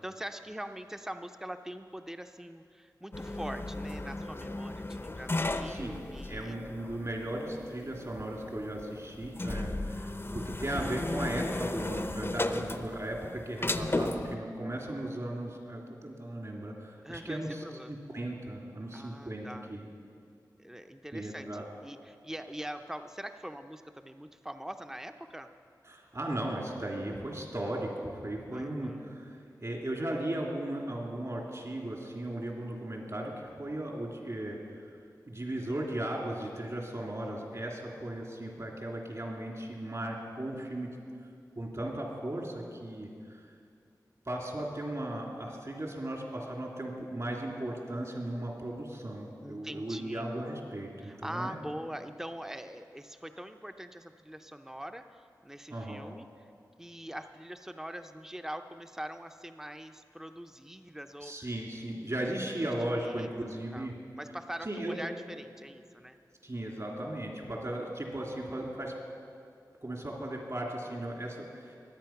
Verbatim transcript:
Então você acha que realmente essa música ela tem um poder assim muito forte, né, na sua memória de lembrar do filme? É um dos melhores trilhas sonoras que eu já assisti, né? Porque tem a ver com a época do verdade, a época que a gente que começa nos anos, eu tô tentando lembrar, acho que é anos cinquenta, anos cinquenta ah, tá. aqui. Interessante. E, e, a, e a, será que foi uma música também muito famosa na época? Ah, não, isso daí foi histórico, foi, foi um... É, eu já li algum, algum artigo, assim, eu li algum documentário que foi o, o, é, o divisor de águas de trilhas sonoras. Essa foi, assim, foi aquela que realmente marcou o filme com tanta força que passou a ter uma... As trilhas sonoras passaram a ter um, mais importância numa produção. Eu, eu li algo a respeito. Então, ah, é... boa. Então, é, esse foi tão importante essa trilha sonora nesse uhum. filme, que as trilhas sonoras, no geral, começaram a ser mais produzidas. Ou... Sim, sim. Já existia, lógico, inclusive. Não, mas passaram sim, a ter um eu... olhar diferente, é isso, né? Sim, exatamente. Tipo assim, faz... começou a fazer parte, assim, essa...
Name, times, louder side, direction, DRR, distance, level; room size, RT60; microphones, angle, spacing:
voice 1, 0.0-6.7 9.6-10.2 12.5-12.8 17.0-18.0 18.9-19.7 20.6-25.5 28.5-29.2 45.9-46.0 49.4-50.3 51.0-56.3 56.8-61.5 62.5-63.3 63.7-66.2, right 1 dB, 5° right, 7 dB, 0.7 m, -43 dB
sound 1, 3.1-14.4, left 2 dB, 35° left, 0.7 m, -35 dB
voice 2, 5.7-6.0 6.3-19.9 21.1-21.6 25.9-34.6 35.3-41.0 41.5-43.4 44.2-51.7 55.7-56.0 61.2-63.9 64.6-65.0 66.4-68.9 69.8-71.8, right 1 dB, 50° right, -1 dB, 2.9 m, -36 dB
22.0 x 8.5 x 5.9 m, 2.3 s
cardioid pair, 45°, 7 cm